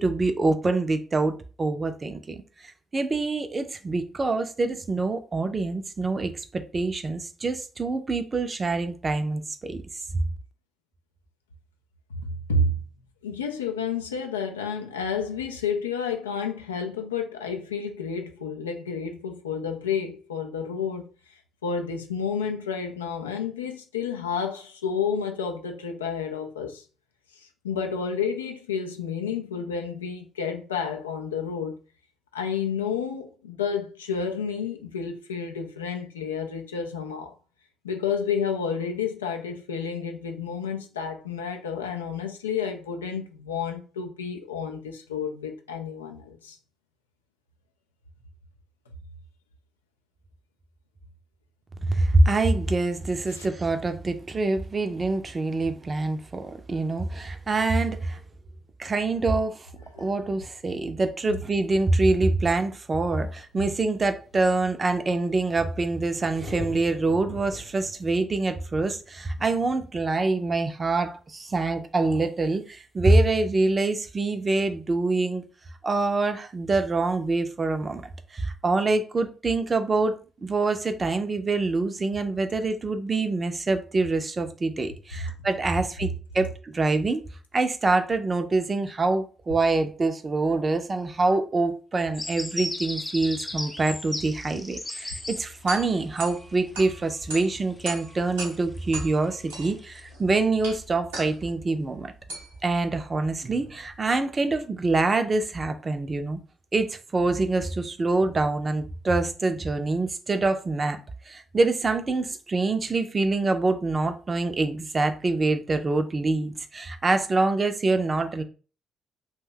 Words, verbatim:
to be open without overthinking. Maybe it's because there is no audience, no expectations, just two people sharing time and space. Yes, you can say that. And as we sit here, I can't help but I feel grateful, like grateful for the break, for the road, for this moment right now. And we still have so much of the trip ahead of us. But already it feels meaningful when we get back on the road. I know the journey will feel differently or richer somehow because we have already started feeling it with moments that matter. And honestly, I wouldn't want to be on this road with anyone else. I guess this is the part of the trip we didn't really plan for, you know, and kind of what to say, the trip we didn't really plan for. Missing that turn and ending up in this unfamiliar road was frustrating at first. I won't lie, my heart sank a little where I realized we were doing or the wrong way for a moment. All I could think about was the time we were losing and whether it would be mess up the rest of the day. But as we kept driving, I started noticing how quiet this road is and how open everything feels compared to the highway. It's funny how quickly frustration can turn into curiosity when you stop fighting the moment. And honestly, I'm kind of glad this happened, you know. It's forcing us to slow down and trust the journey instead of map. There is something strangely feeling about not knowing exactly where the road leads as long as you're not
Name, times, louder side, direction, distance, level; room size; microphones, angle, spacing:
voice 1, 0.0-2.4 2.9-9.8 51.9-58.2 58.8-59.7 60.0-75.4 75.8-78.0 78.3-80.1 80.4-87.2 87.5-102.1 102.6-106.4 106.7-111.0 111.3-118.4, right 3 dB, 35° right, 0.5 m, -25 dB
voice 2, 12.2-12.7 13.2-21.1 21.6-26.8 27.4-31.8 32.3-37.3 37.8-46.6 53.3-53.5, left 5 dB, 85° left, 0.3 m, -30 dB
Thunder, 62.1-62.2 63.1-63.2 63.4-70.8 72.4-72.5, left 2 dB, 50° left, 0.7 m, -44 dB
sound 1, 92.1-97.3 97.6-99.0 99.2-100.0, left 1 dB, 15° left, 0.5 m, -36 dB
sound 2, 95.2-104.3, right 2 dB, 80° right, 0.8 m, -40 dB
2.6 x 2.2 x 3.7 m
figure-of-eight pair, 40°, 0 cm